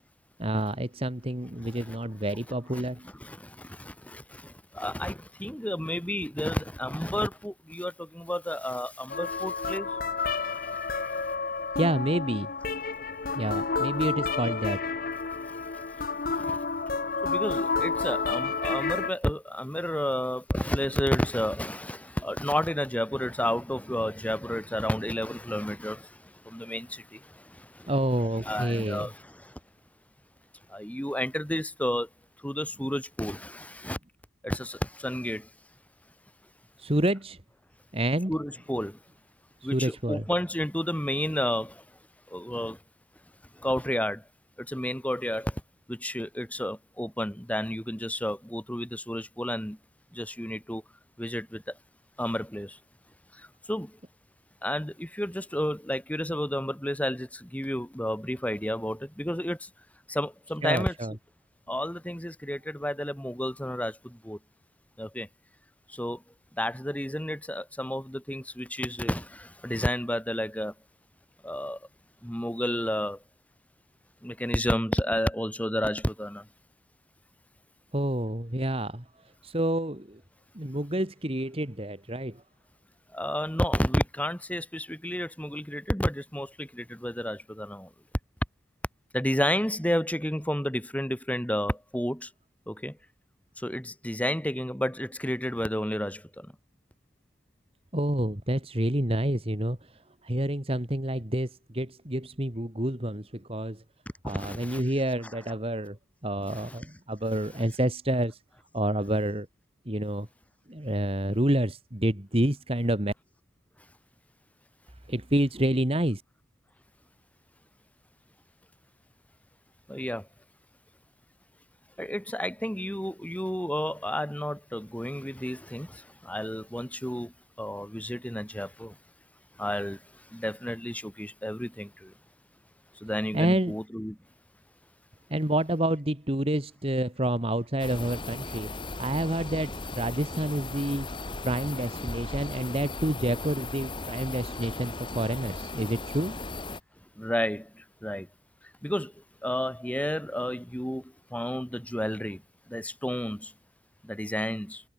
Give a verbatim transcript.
Uh, it's something which is not very popular. Uh, I think uh, maybe there's Amberpur. You are talking about the uh, Amberpur place. Yeah, maybe. Yeah, maybe it is called that. So because it's a um, Amber uh, Amber uh, place. It's uh, uh, not in a Jaipur. It's out of uh, Jaipur. It's around eleven kilometers from the main city, Oh, and uh, okay. uh, you enter this uh, through the Suraj Port. It's a s- sun gate, Suraj and Suraj Pole, which Surajpur. opens into the main uh, uh, courtyard. It's a main courtyard, which uh, it's uh, open. Then you can just uh, go through with the Suraj Pole and just you need to visit with the Amber place. So, and if you're just uh, like curious about the Amber place, I'll just give you a brief idea about it because it's some Sure, sometimes it's sure. all the things is created by the like, Mughals and Rajput both. Okay, so that's the reason it's uh, some of the things which is uh, designed by the like uh, uh, Mughal uh, mechanisms, uh, also the Rajputana. Oh, yeah. So Mughals created that, right? Uh, no, we can't say specifically it's Mughal created, but it's mostly created by the Rajputana only. The designs they are checking from the different different uh, forts. Okay, so it's design taking, but it's created by the only Rajputana. Oh, that's really nice, you know. Hearing something like this gets gives me goo- goosebumps because uh, when you hear that our uh, our ancestors or our you know uh, rulers did these kind of ma- it feels really nice. Uh, yeah, it's. I think you you uh, are not uh, going with these things. I'll once you uh, visit in a Jaipur, I'll definitely showcase everything to you. So then you can And go through. and what about the tourists uh, from outside of our country? I have heard that Rajasthan is the prime destination, and that too Jaipur is the prime destination for foreigners. Is it true? Right, right. Because uh, here uh, you found the jewelry, the stones, the designs.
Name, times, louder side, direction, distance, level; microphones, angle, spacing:
voice 1, 0.4-3.1 11.8-12.5 13.4-14.8 27.9-29.1 36.8-37.4 37.9-38.3 39.7-40.2 60.6-61.1 77.9-79.0 79.4-80.2 80.5-82.4 97.9-99.8 100.2-103.8 104.2-106.0 106.2-108.4 108.7-109.5 109.9-110.3 110.7-113.1 115.1-116.2 133.3-133.7 135.3-138.7 139.0-141.1 141.4-146.3, right 1 dB, 30° right, 2.4 m, -28 dB
voice 2, 1.6-2.0 2.7-2.8 3.2-10.0 16.3-16.6 17.2-27.9 28.4-29.6 30.7-32.1 32.4-34.0 34.4-35.5 38.3-39.0 39.6-41.8 42.3-42.8 43.5-44.2 44.6-45.6 45.9-49.8 50.1-50.8 51.2-51.6 52.2-52.8 53.3-54.0 54.6-59.7 60.1-60.9 61.7-64.4 65.0-65.3 65.9-66.2 66.5-70.7 71.4-71.8 72.2-73.2 74.2-76.5 83.1-87.9 89.1-92.3 92.7-93.0 93.6-96.5 104.2-104.8 106.5-106.8 119.9-120.3 122.0-127.3 127.6-129.0 129.6-132.1 132.9-134.2 147.2-148.3 148.8-152.4 152.7-153.5 154.0-154.8, equal, 10° left, 6.4 m, -31 dB
sound 1, 9.1-19.1, left 4 dB, 50° left, 1.0 m, -30 dB
sound 2, 137.8-146.8, left 2 dB, 25° left, 1.7 m, -37 dB
head